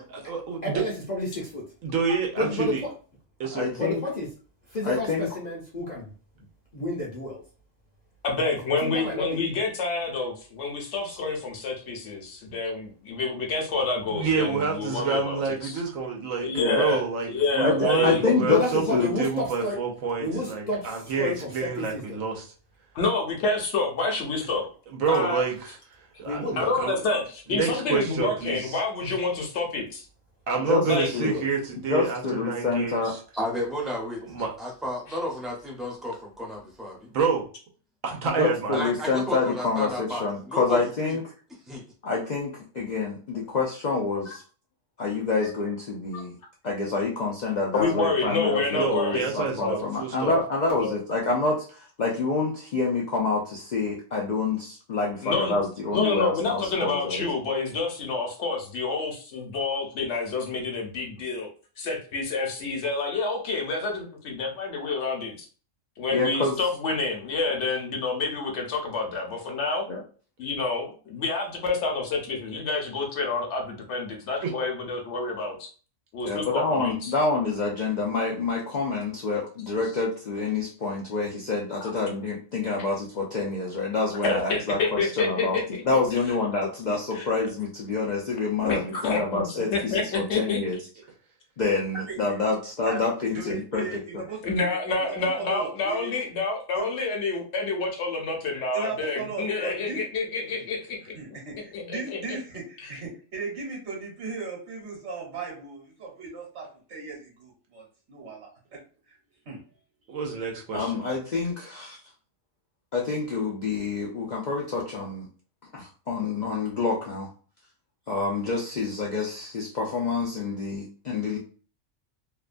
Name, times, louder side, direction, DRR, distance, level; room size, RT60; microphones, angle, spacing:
voice 1, 0.1-0.8 1.8-2.8 3.4-3.7 14.1-18.8 19.2-22.4 24.9-27.0 27.5-28.8 30.5-33.2 34.2-34.5 37.1-37.5 38.0-38.8 48.7-50.3 74.4-74.5 110.1-111.1, right 5 dB, 90° right, 0 dB, 1.1 m, -28 dB
voice 2, 0.6-1.6 2.4-2.9 3.7-4.3 4.7-6.5 6.7-7.4 8.3-8.5 8.8-9.4 18.2-19.8 20.2-22.2 26.2-26.7 30.8-31.4, left 1 dB, 45° left, -3 dB, 0.6 m, -30 dB
voice 3, 3.5-4.0 4.8-5.3 11.1-11.2 16.5-16.8 17.6-17.7 18.0-18.6 18.9-19.1 30.7-30.8 31.1-31.3 31.9-33.1 38.4-41.3 42.0-44.4 45.0-46.4 46.6-57.2 66.1-66.6 69.9-70.0 76.3-85.6 85.8-90.8 91.6-93.9 110.7-112.0 112.9-115.3 115.7-117.3 118.1-121.4, left 4 dB, 90° left, -3 dB, 0.3 m, -27 dB
voice 4, 8.2-15.7 16.4-17.0 17.3-18.2 22.9-24.7 25.1-25.4 26.6-27.2 27.5-30.1 30.9-31.1 44.3-44.4 45.4-45.5 46.1-46.2 47.7-49.3 49.6-49.8 50.2-50.4 50.8-51.0 55.2-55.6 55.9-61.5 61.8-65.5 66.0-69.9 70.4-75.7 76.1-77.1 81.8-81.9 84.2-85.8 86.6-86.7 87.1-87.3 88.6-90.6 94.4-101.1 101.7-102.2 102.8-102.9, left 3 dB, 65° left, 1 dB, 0.9 m, -28 dB
voice 5, 33.4-34.3 34.6-37.1 38.7-40.8 41.0-41.2 41.7-41.8, left 1 dB, ahead, -2 dB, 0.5 m, -32 dB
voice 6, 92.9-96.1 96.7-96.9 98.7-100.0 101.1-108.8 109.4-109.6, right 4 dB, 60° right, -2 dB, 1.2 m, -37 dB
2.7 x 2.2 x 2.4 m, 0.39 s
omnidirectional pair, 1.3 m